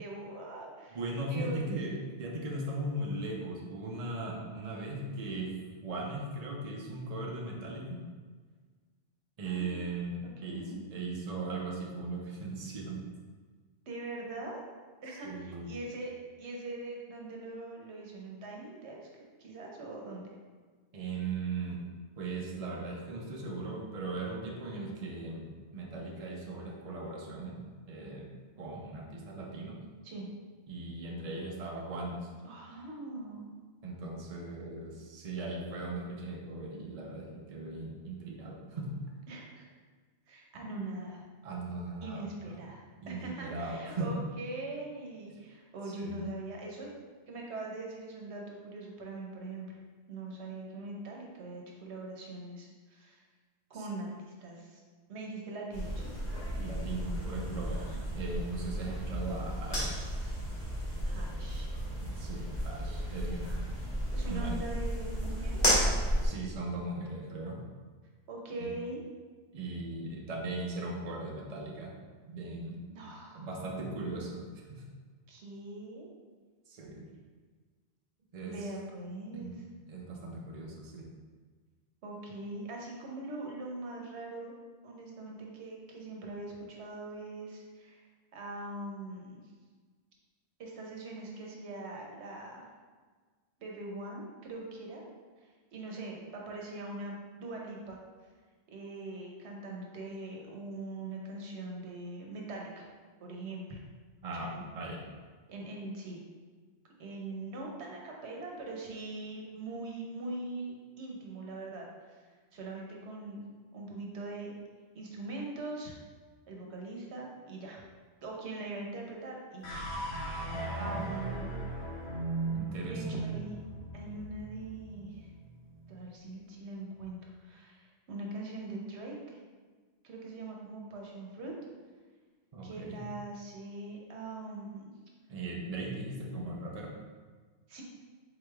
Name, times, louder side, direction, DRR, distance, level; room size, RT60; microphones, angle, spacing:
voice 1, 0.0-1.0 1.3-1.6 9.4-9.9 10.4-10.8 13.9-14.6 15.0-16.1 16.4-19.0 19.4-20.3 30.0-30.3 32.4-33.5 39.3-39.7 40.3-41.2 42.0-46.9 47.3-49.7 50.1-53.2 53.7-54.1 54.4-54.8 55.1-56.1 57.7-58.0 61.0-61.7 64.1-65.8 68.3-69.0 72.9-73.5 75.3-76.1 78.4-79.6 82.0-84.5 84.8-88.0 88.3-89.4 90.6-92.7 93.6-95.0 95.4-98.0 98.7-102.9 103.2-103.8 104.3-104.6 105.5-106.2 107.0-112.2 112.5-113.4 113.7-114.5 114.9-116.0 116.5-117.8 118.2-119.9 120.7-121.5 122.8-123.6 123.9-125.3 125.9-129.4 130.0-131.5 132.6-134.9 137.7-137.8, right 2 dB, 85° right, -1 dB, 1.1 m, -42 dB
voice 2, 0.9-5.5 5.8-8.0 9.4-13.0 15.2-15.7 20.9-21.8 22.2-27.6 27.9-28.3 28.6-29.8 30.7-32.3 33.8-38.9 41.4-42.5 43.0-44.1 46.0-46.2 56.6-60.0 62.0-63.6 64.3-64.6 66.2-67.6 68.6-68.7 69.5-71.9 72.3-72.8 73.3-74.4 74.7-74.8 76.7-77.1 78.3-78.5 79.3-79.5 79.9-81.1 104.2-105.0 120.4-121.3 122.5-123.0 132.5-133.0 135.3-136.9, right 2 dB, 40° right, -2 dB, 0.7 m, -38 dB
sound 1, 55.7-66.3, equal, 40° left, 1.3 m, -33 dB
sound 2, 119.6-126.0, right 2 dB, 85° left, 1.2 m, -38 dB
4.9 x 3.9 x 2.3 m, 1.5 s
omnidirectional pair, 1.1 m